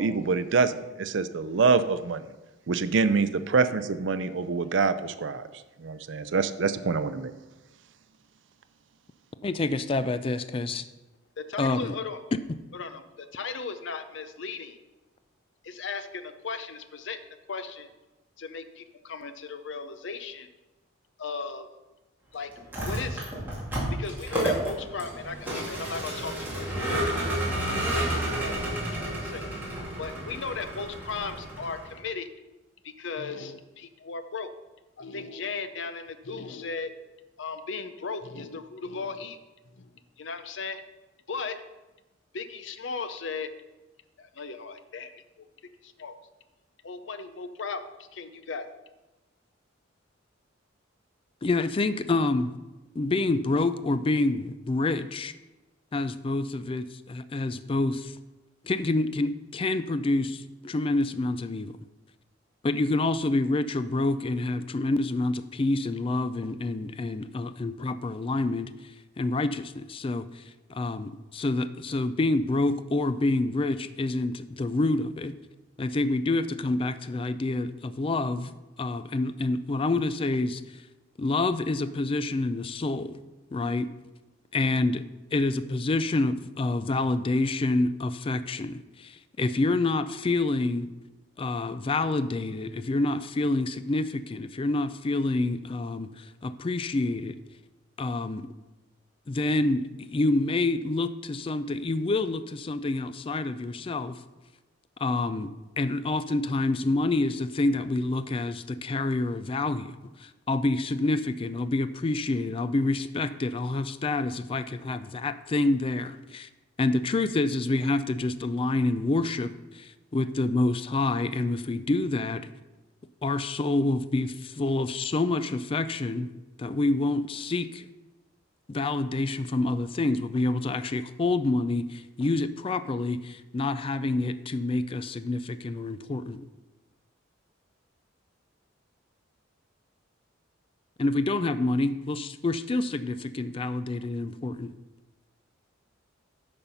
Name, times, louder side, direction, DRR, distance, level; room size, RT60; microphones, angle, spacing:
voice 1, 0.0-2.3 2.7-5.5 5.8-7.3, right 4 dB, 65° right, 12 dB, 0.5 m, -25 dB
voice 2, 9.4-10.9 11.6-12.0 12.3-12.4 51.4-52.5 53.0-55.3 55.9-58.2 58.6-61.7 62.6-68.7 69.2-70.4 70.7-75.3 75.8-78.5 78.8-80.8 81.2-83.2 83.5-83.9 84.5-85.0 85.3-90.9 91.4-97.4 98.0-98.5 99.3-104.2 105.0-105.5 105.8-109.9 110.2-116.5 116.8-122.5 123.2-126.3 126.6-127.9 128.7-136.4 141.0-144.7, left 2 dB, 25° left, 13 dB, 0.3 m, -27 dB
voice 3, 11.4-12.2 12.7-14.8 15.6-17.2 17.5-17.9 18.4-20.5 21.2-21.7 22.3-22.5 22.8-23.3 24.0-27.1 27.5-28.0 28.3-28.7 29.1-29.5 30.0-32.3 32.8-34.5 35.0-36.9 37.4-39.4 39.6-40.8 41.3-41.6 42.3-43.5 44.2-45.5 45.8-46.2 46.8-48.7, left 4 dB, 65° left, 11 dB, 0.6 m, -36 dB
Vehicle, 22.6-32.0, right 1 dB, 10° right, 2.3 m, -31 dB
8.8 x 5.4 x 5.5 m, 1.1 s
head